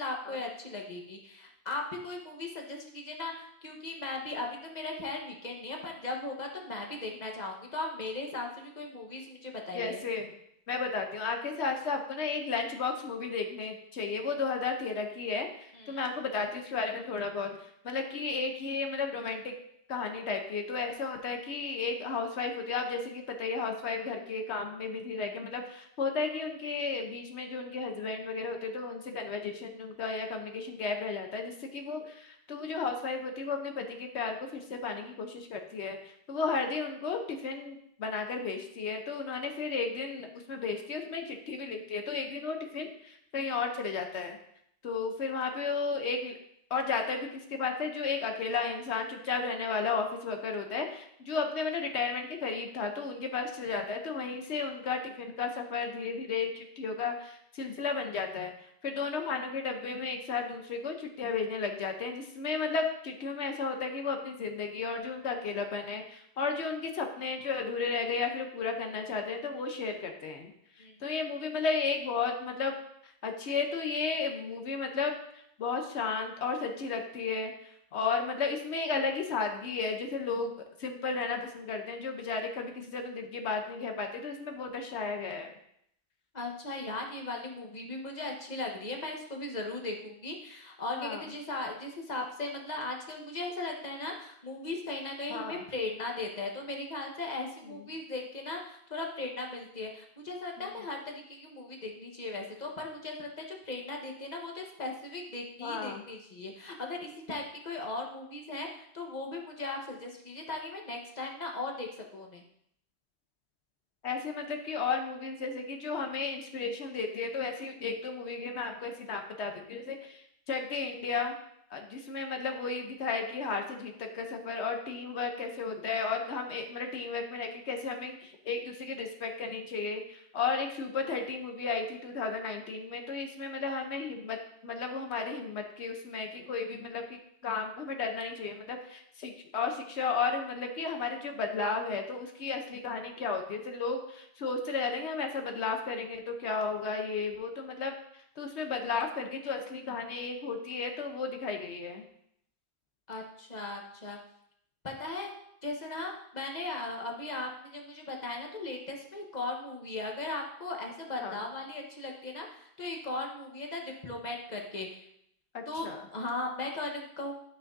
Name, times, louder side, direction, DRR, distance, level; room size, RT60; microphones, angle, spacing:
voice 1, 0.0-10.0 15.7-16.1 70.8-71.0 86.3-112.4 153.1-154.2 154.8-155.3 155.6-165.0 165.7-167.3, left 2 dB, 40° left, 1 dB, 1.3 m, -38 dB
voice 2, 9.7-10.3 10.7-17.6 17.8-19.5 19.9-44.4 44.8-46.4 46.7-70.5 71.0-72.7 73.0-80.5 80.8-85.5 91.0-91.2 95.3-95.6 97.6-97.8 100.6-100.7 105.6-106.0 114.0-121.3 121.7-134.4 134.6-152.0 161.2-161.4 165.5-166.1, left 4 dB, 80° left, 4 dB, 1.2 m, -34 dB
12.0 x 5.9 x 2.6 m, 0.72 s
omnidirectional pair, 1.1 m